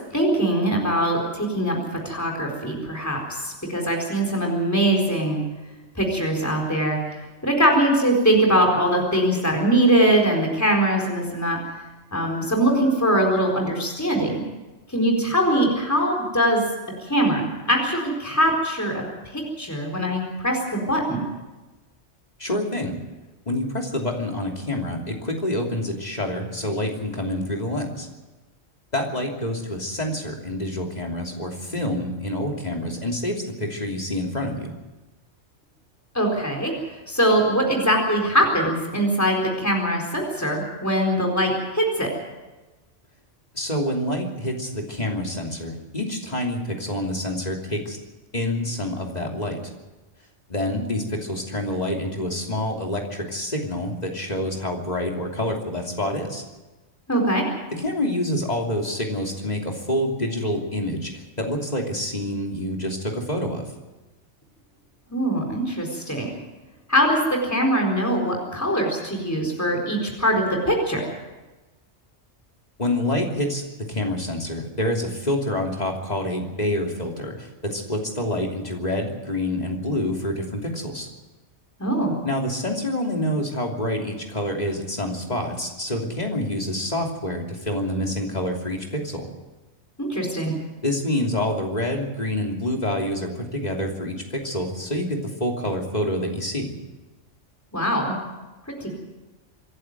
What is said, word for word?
Thinking about taking up photography, perhaps, because I've seen some amazing pictures out there. But it got me to think about all the things that are needed and the cameras and this and that. Um, so I'm looking for a little understanding. Can you tell me, how does a camera actually capture a picture when I press the button? Sure thing. When you press the button on a camera, it quickly opens its shutter so light can come in through the lens. That light goes to a sensor in digital cameras or film in old cameras and saves the picture you see in front of you. Okay, so what exactly happens inside the camera sensor when the light hits it? So when light hits the camera sensor, each tiny pixel on the sensor takes in some of that light. Then these pixels turn the light into a small electric signal that shows how bright or colorful that spot is. Okay. The camera uses all those signals to make a full digital image that looks like a scene you just took a photo of. Oh, interesting. How does the camera know what colors to use for each part of the picture? When the light hits the camera sensor, there is a filter on top called a Bayer filter that splits the light into red, green, and blue for different pixels. Oh. Now, the sensor only knows how bright each color is at some spots, so the camera uses software to fill in the missing color for each pixel. Interesting. This means all the red, green, and blue values are put together for each pixel, so you get the full color photo that you see. Wow, pretty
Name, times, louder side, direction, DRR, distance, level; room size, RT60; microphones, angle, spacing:
voice 1, 0.1-5.4 6.0-7.0 7.4-11.6 12.1-14.4 14.9-16.6 17.0-18.9 19.2-21.2 36.1-42.1 57.1-57.5 65.1-66.3 66.9-71.0 81.8-82.1 90.0-90.5 97.7-98.2 98.7-98.9, right 1 dB, 15° left, 0 dB, 4.2 m, -22 dB
voice 2, 22.4-23.0 23.5-28.1 28.9-34.7 43.5-48.0 48.3-49.7 50.5-56.4 57.7-63.7 72.8-81.1 82.2-89.3 90.8-96.8, left 1 dB, 35° left, 1 dB, 3.2 m, -27 dB
26.0 x 11.0 x 9.4 m, 1.1 s
omnidirectional pair, 1.2 m